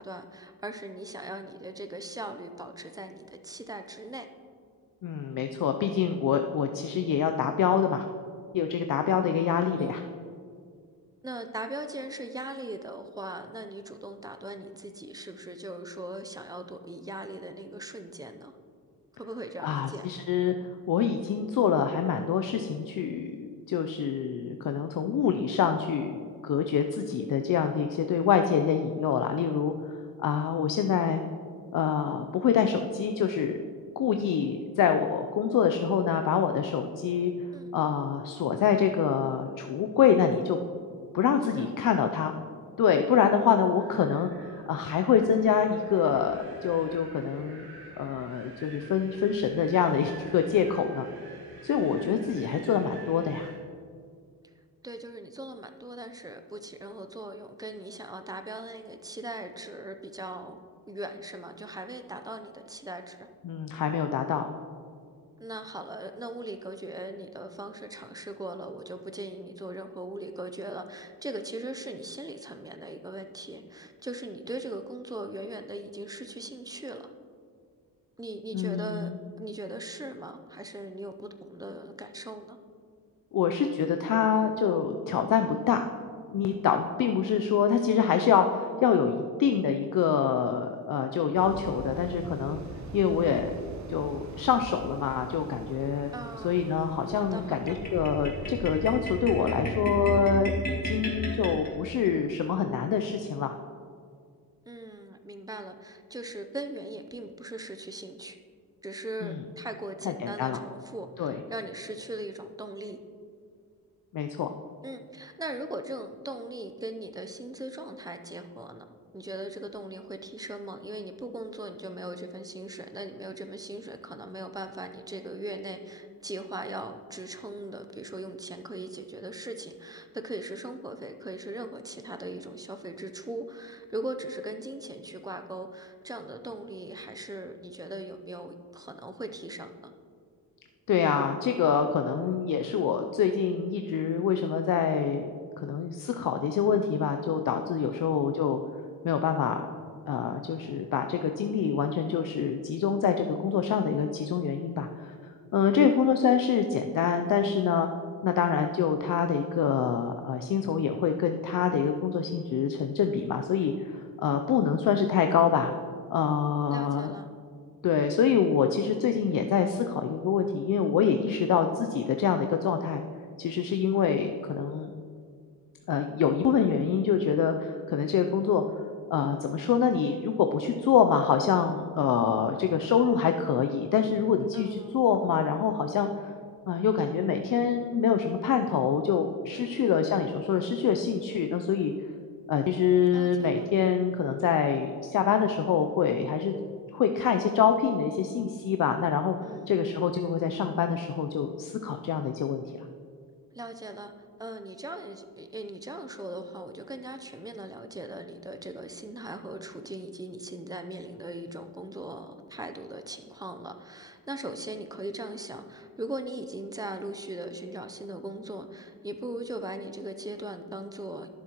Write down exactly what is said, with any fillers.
断，而是你想要你的这个效率保持在你的期待之内。嗯，没错，毕竟我我其实也要达标的嘛，有这个达标的一个压力的呀。那达标既然是压力的话，那你主动打断你自己，是不是就是说想要躲避压力的那个瞬间呢？可不可以这样理啊，其解？实我已经做了还蛮多事情去就是可能从物理上去隔绝自己的这样的一些对外界的引诱啦。例如，啊，我现在，呃，不会带手机，就是故意在我工作的时候呢，把我的手机，嗯，呃，锁在这个储物柜那里，就不让自己不让看到它。对，不然的话呢，我可能，呃，还会增加一个就就可能，呃，就是分分神的这样的一个借口呢。所以我觉得自己还做得蛮多的呀。对，就是你做了蛮多，但是不起任何作用，跟你想要达标的那个期待值比较远，是吗？就还未达到你的期待值。嗯，还没有达到。那好了，那物理隔绝你的方式尝试过了，我就不建议你做任何物理隔绝了。这个其实是你心理层面的一个问题，就是你对这个工作远远的已经失去兴趣了。你你觉得嗯。你觉得是吗？还是你有不同的感受呢？我是觉得它就挑战不大，你倒并不是说它其实还是要要有一定的一个，呃，就要求的，但是可能因为我也就上手了嘛，就感觉所以啊，呢，好好的像感觉这好的。个这个要求对我来说已经就不是什么很难的事情了。嗯，明白了，就是根源也并不是失去兴趣，只是太过嗯，太简单的简单了，重复，对。让你失去了一种动力。没错。嗯，那如果这种动力跟你的薪资状态结合呢？你觉得这个动力会提升吗？因为你不工作，你就没有这份薪水，那你没有这份薪水，可能没有办法你这个月内计划要支撑的，比如说用钱可以解决的事情，它可以是生活费，可以是任何其他的一种消费支出。如果只是跟金钱去挂钩，这样的动力还是你觉得有没有可能会提升呢？对呀，这个可能也是我最近一直为什么在可能思考的一些问题吧，就导致有时候就没有办法，呃，就是把这个精力完全就是集中在这个工作上的一个其中原因吧。嗯，这个工作虽然是简单，但是呢，那当然就它的一个，呃，薪酬也会跟它的一个工作性质成正比嘛，所以，呃，不能算是太高吧。呃，了解了。对，所以我其实最近也在思考一个问题，因为我也意识到自己的这样的一个状态，其实是因为可能，呃，有一部分原因就觉得可能这个工作，呃，怎么说呢？你如果不去做嘛，好像，呃，这个收入还可以，但是如果你继续去嗯。做嘛，然后好像，啊，又感觉每天没有什么盼头，就失去了像你所说的失去了兴趣。那所以，呃，其实每了解了。天可能在下班的时候会还是会看一些招聘的一些信息吧，那然后这个时候就会在上班的时候就思考这样的一些问题了。了解了，呃，你这样呃，你这样说的话，我就更加全面地了解了你的这个心态和处境，以及你现在面临的一种工作态度的情况了。那首先你可以这样想，如果你已经在陆续地寻找新的工作，你不如就把你这个阶段当做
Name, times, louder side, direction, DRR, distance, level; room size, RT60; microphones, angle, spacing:
voice 1, 0.0-4.3 9.8-9.9 11.2-18.5 19.2-20.1 37.5-37.7 41.6-41.7 52.4-52.6 54.8-60.6 60.9-63.3 65.4-77.1 78.2-79.1 79.4-82.6 96.1-96.7 97.1-97.8 104.7-108.4 108.8-113.0 114.8-118.8 119.1-139.9 147.8-148.0 166.7-167.3 184.5-185.0 189.5-190.2 193.1-193.7 199.4-199.8 203.5-204.1 204.4-221.3, right 1 dB, 10° right, 7 dB, 0.5 m, -39 dB
voice 2, 5.0-8.0 8.5-10.0 19.6-20.6 20.9-31.2 31.7-33.6 34.0-37.3 37.7-40.6 41.1-42.3 42.8-47.6 48.0-51.1 51.6-53.5 63.4-64.4 78.5-79.2 83.3-85.9 86.3-92.6 92.9-93.6 93.9-96.1 96.4-103.5 109.2-109.4 110.0-110.6 111.2-111.4 114.1-114.5 140.9-145.3 145.6-148.6 149.0-149.7 150.1-157.9 158.2-165.7 166.1-167.1 167.8-173.0 173.4-174.9 175.9-178.6 179.1-186.3 186.7-191.9 192.5-196.6 196.9-199.4 199.7-202.6, left 8 dB, 60° left, 6 dB, 0.5 m, -26 dB
Wind, 43.7-53.6, right 2 dB, 75° right, 1.6 m, -48 dB
sound 1, 91.4-99.8, right 4 dB, 50° right, 0.6 m, -44 dB
sound 2, 97.7-102.1, equal, 25° left, 1.7 m, -34 dB
12.0 x 7.3 x 3.0 m, 2.1 s
cardioid pair, 105°, 37 cm